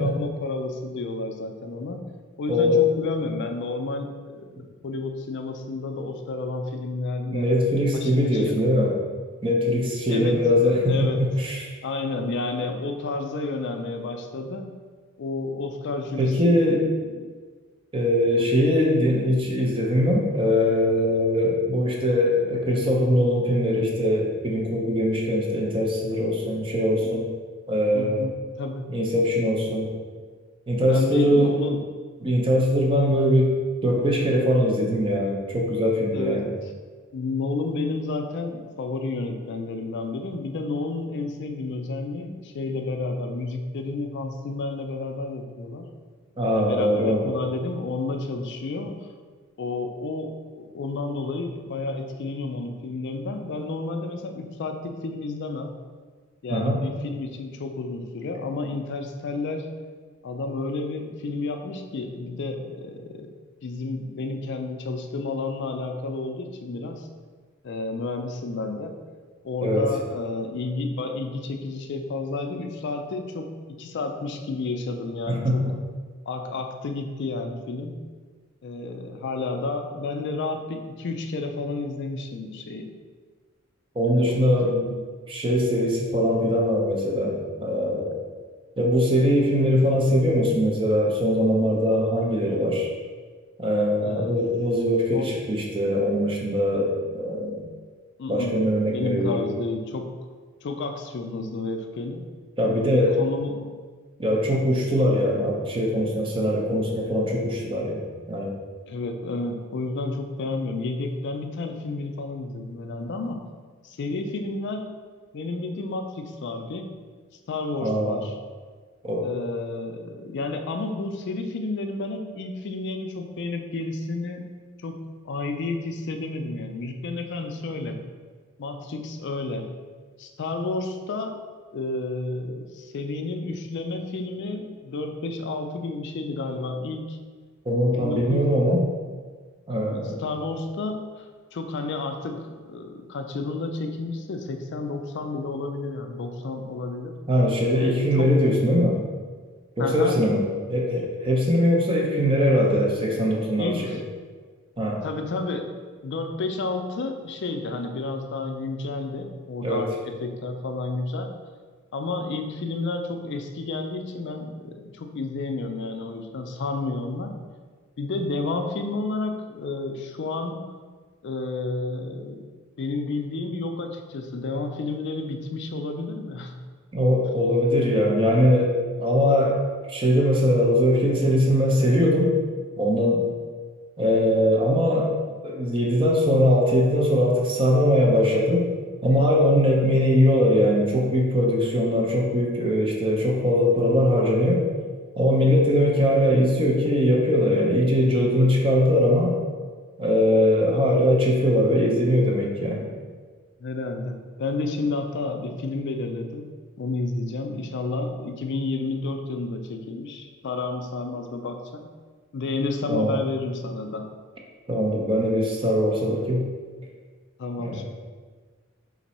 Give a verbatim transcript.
Yapma paralısı diyorlar zaten ona. O yüzden o, çok güvenmiyorum. Ben normal Hollywood sinemasında da Oscar alan filmlerde... Netflix gibi diyorsun değil mi? Netflix şeyleri evet, biraz da... evet. Aynen. Yani o tarza yönelmeye başladı. O Oscar jürisi... Peki e, şeyi hiç izledin mi? E, bu işte Christopher Nolan filmleri işte bilim kurgu demişken işte Interstellar olsun, şey olsun, e, tabii. Inception olsun. Interstellar'ı Interstellar'ı ben böyle bir dört beş kere falan izledim yani. Çok güzel filmdi evet. Yani. Nolan benim zaten favori yönetmenlerimden biri. Bir de Nolan'ın en sevdiğim özelliği şeyle beraber, müziklerini Hans Zimmer'le beraber yapıyorlar. Aa, beraber yapıyorlar dedim, onunla çalışıyor. O, o ondan dolayı bayağı etkileniyorum onun filmlerinden. Ben normalde mesela üç saatlik film izlemem. Yani aha. Bir film için çok uzun süre ama Interstellar adam öyle bir film yapmış ki bir de bizim benim kendi çalıştığım alanla alakalı olduğu için biraz e, mühendisim ben de. Orada evet. e, ilgi, ilgi çekici şey fazlaydı. üç saatte çok iki saatmiş gibi yaşadım yani. Çok ak, aktı gitti yani film. E, hala da ben de rahat bir iki üç kere falan izlemişim şeyi. Onun dışında şey serisi falan filan var mesela. Ee, ya bu seri filmleri falan seviyor musun mesela? Son zamanlarda hangileri var? Ee, Hızlı ve Öfkeli çıktı işte. Onun dışında e, başka bir örnek benim verebilirim. Tarzı çok çok aksiyon Hızlı ve Öfkeli. Ya bir de konu ya çok uçtular ya. Şey konusunda, senaryo konusunda falan çok uçtular ya. Yani. Evet, evet. O yüzden çok beğenmiyorum. Yedekten bir tane filmini falan izledim herhalde ama seri filmler benim bildiğim Matrix var bir, Star Wars Aa, var. Oh. Ee, yani ama bu seri filmlerin ben hep ilk filmlerini çok beğenip gerisini çok aidiyet hissedemedim yani. Müziklerin Efendisi öyle, Matrix öyle. Star Wars'ta e, serinin üçleme filmi dört beş altı gibi bir şeydi galiba ilk. Onu tam bilmiyorum ama. Evet. Star Wars'ta çok hani artık kaç yılında çekilmişse seksen doksan bile olabilir yani doksan olabilir. Ha şeyde ilk filmleri diyorsun değil mi? Yoksa ha, hepsini mi? Hep, hepsini mi yoksa ilk filmleri herhalde seksen doksanlar çıktı. Ha. Tabii tabii dört beş altı şeydi hani biraz daha günceldi. Orada evet. Efektler falan güzel. Ama ilk filmler çok eski geldiği için ben çok izleyemiyorum yani o yüzden sarmıyor onlar. Bir de devam filmi olarak e, şu an e, benim bildiğim yok açıkçası. Devam filmleri bitmiş olabilir mi? O, olabilir yani. Yani ama şeyde mesela Hızlı ve Öfkeli serisini ben seviyordum. Ondan ee, ama yediden sonra altı yediden sonra artık sarmamaya başladım. Ama hala onun ekmeğini yiyorlar yani. Çok büyük prodüksiyonlar, çok büyük işte çok fazla paralar harcanıyor. Ama millet de demek ki hala istiyor ki yapıyorlar yani. İyice cılkını çıkardılar ama ee, hala çekiyorlar ve izleniyor demek ki yani. Herhalde. Ben de şimdi hatta bir film belirledim. Onu izleyeceğim. İnşallah iki bin yirmi dört yılında çekilmiş. Sarar mı sarmaz mı bakacağım. Beğenirsem tamam. Haber veririm sana da. Tamamdır. Ben de bir Star Wars'a bakayım. Tamam.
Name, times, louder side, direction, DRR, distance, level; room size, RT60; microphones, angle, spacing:
voice 1, 0.0-2.0 2.4-4.4 4.8-7.5 7.9-8.7 10.1-11.3 11.8-14.7 15.2-17.3 18.4-18.7 27.9-28.9 30.9-31.8 36.1-36.4 37.1-45.9 46.6-49.1 49.6-55.7 56.4-59.7 60.2-63.3 63.6-67.1 67.6-69.0 69.4-73.5 73.8-75.6 76.3-78.0 78.6-82.9 84.0-85.1 94.0-94.4 95.1-95.3 98.2-98.5 98.9-100.1 100.6-102.3 102.6-103.7 104.3-104.4 108.9-113.4 113.8-114.9 115.3-116.9 117.5-118.3 119.2-124.5 124.8-128.0 128.6-129.7 130.2-131.4 131.7-137.2 138.0-138.7 139.8-147.2 147.8-148.4 149.8-150.2 153.6-154.0 155.0-155.8 156.0-161.3 161.9-167.4 168.0-170.6 171.2-172.4 172.8-176.5 189.7-189.9 195.7-196.0 203.6-206.5 206.8-211.9 212.3-214.1 217.4-217.8, left 3 dB, 55° left, 5 dB, 0.4 m, -31 dB
voice 2, 2.5-2.8 7.3-8.9 9.4-11.6 16.2-16.8 17.9-27.3 27.7-28.2 28.9-29.9 30.7-31.6 32.2-33.5 33.8-36.5 46.4-47.2 56.5-56.8 69.6-69.9 75.3-75.7 84.0-84.7 85.3-88.2 88.8-92.9 93.6-97.6 98.3-99.4 102.6-103.2 104.2-108.6 117.8-118.2 119.0-119.3 137.7-138.8 139.7-140.2 147.3-149.0 149.8-150.4 150.7-153.7 154.8-155.0 159.6-159.8 176.9-179.6 179.9-182.3 182.8-183.3 184.0-185.1 185.4-188.7 189.0-194.6 195.2-199.4 200.0-202.9 212.9-213.1 214.7-216.4 217.7-217.8, equal, 25° right, -1 dB, 0.6 m, -21 dB
4.0 x 2.6 x 4.2 m, 1.5 s
head